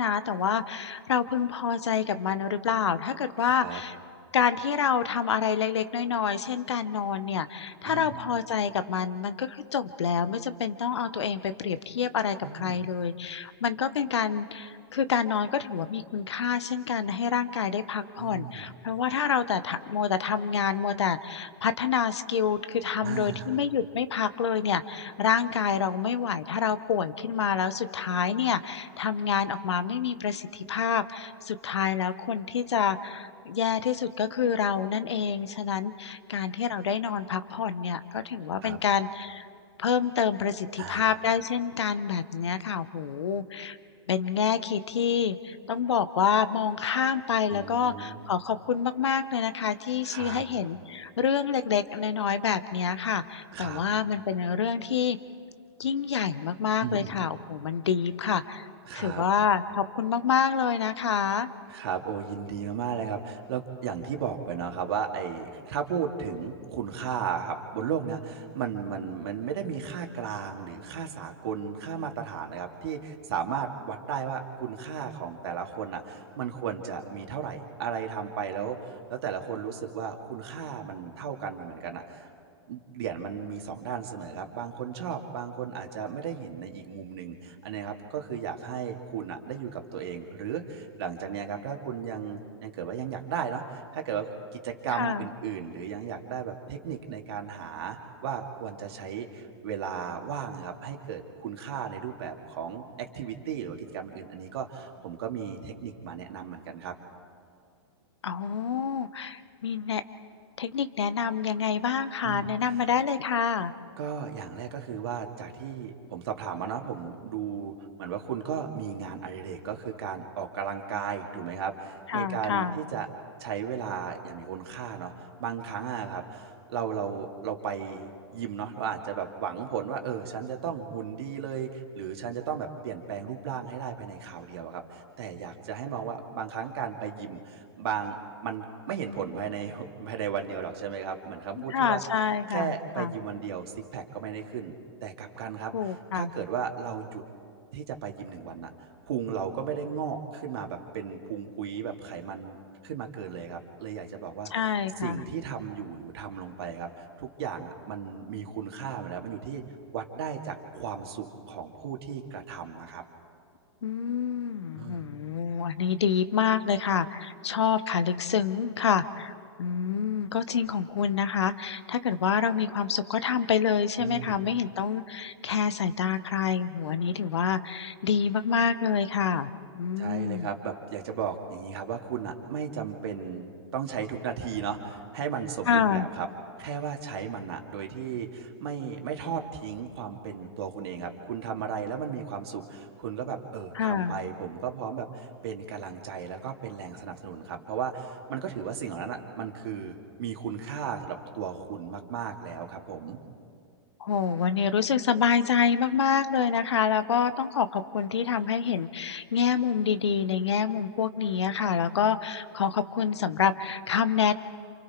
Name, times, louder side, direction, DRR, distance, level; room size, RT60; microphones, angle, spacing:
voice 1, 0.0-4.0 4.3-39.5 39.8-43.8 44.1-55.2 55.8-58.7 58.9-61.5 94.9-95.3 108.2-110.0 110.6-113.7 122.1-122.8 141.6-143.1 145.7-146.3 154.5-155.2 163.8-169.3 169.6-179.5 179.7-180.5 185.7-186.1 193.7-194.2 204.0-214.3, left 7 dB, 75° left, 13 dB, 1.0 m, -27 dB
voice 2, 3.4-3.8 7.8-8.2 12.4-12.8 18.2-18.7 23.0-23.6 38.6-38.8 40.8-41.1 47.5-48.2 50.0-50.4 53.5-53.8 56.8-57.2 58.9-59.2 61.7-82.3 82.7-106.9 112.2-112.5 114.0-123.1 123.4-138.2 138.4-142.0 142.5-144.7 145.0-147.2 147.7-148.7 149.1-152.6 152.8-154.5 155.0-159.6 159.9-163.0 164.7-165.1 174.0-174.4 180.0-186.3 186.6-203.2, right 7 dB, 65° right, 3 dB, 2.5 m, -35 dB
28.0 x 28.0 x 4.6 m, 2.3 s
hypercardioid pair, 115°, 15 cm